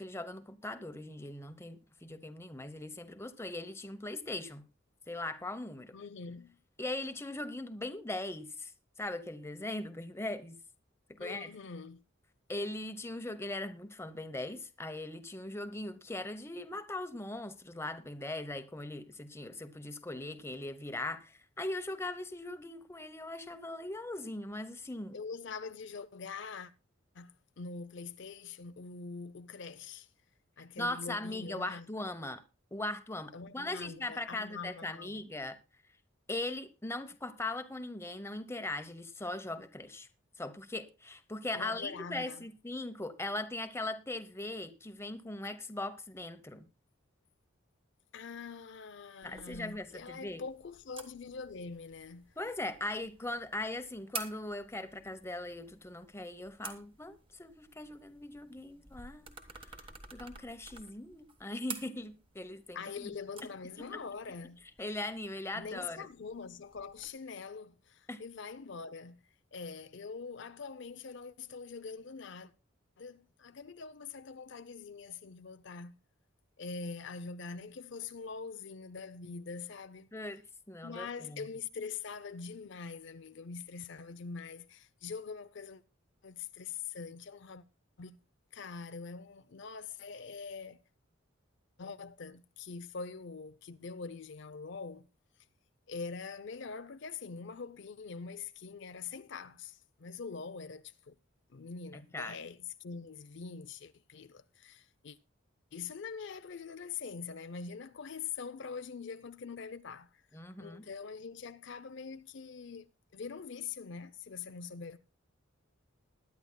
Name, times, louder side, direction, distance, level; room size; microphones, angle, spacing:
voice 1, 0.0-4.7 5.1-6.0 6.8-8.7 9.0-10.6 11.1-11.5 12.5-25.2 30.8-32.4 32.7-35.6 36.3-40.1 40.4-46.7 49.2-50.4 52.4-59.3 59.6-59.8 60.1-63.1 63.8-63.9 64.8-66.1 68.1-68.2 80.1-80.4 80.7-81.5 101.9-102.3 110.3-110.9, left 2 dB, 15° left, 0.9 m, -40 dB
voice 2, 5.9-6.6 11.2-12.0 25.1-26.7 27.1-30.1 30.6-31.9 33.3-35.2 41.5-42.5 48.1-52.4 62.7-64.9 65.5-69.2 69.5-72.5 73.0-76.0 76.6-80.1 80.8-85.8 86.2-87.6 88.0-88.2 88.5-90.8 91.8-95.1 95.9-101.2 101.5-105.2 105.7-115.0, left 5 dB, 60° left, 0.5 m, -44 dB
sound 1, 49.2-67.1, right 5 dB, 25° right, 1.5 m, -51 dB
21.0 x 10.5 x 2.2 m
head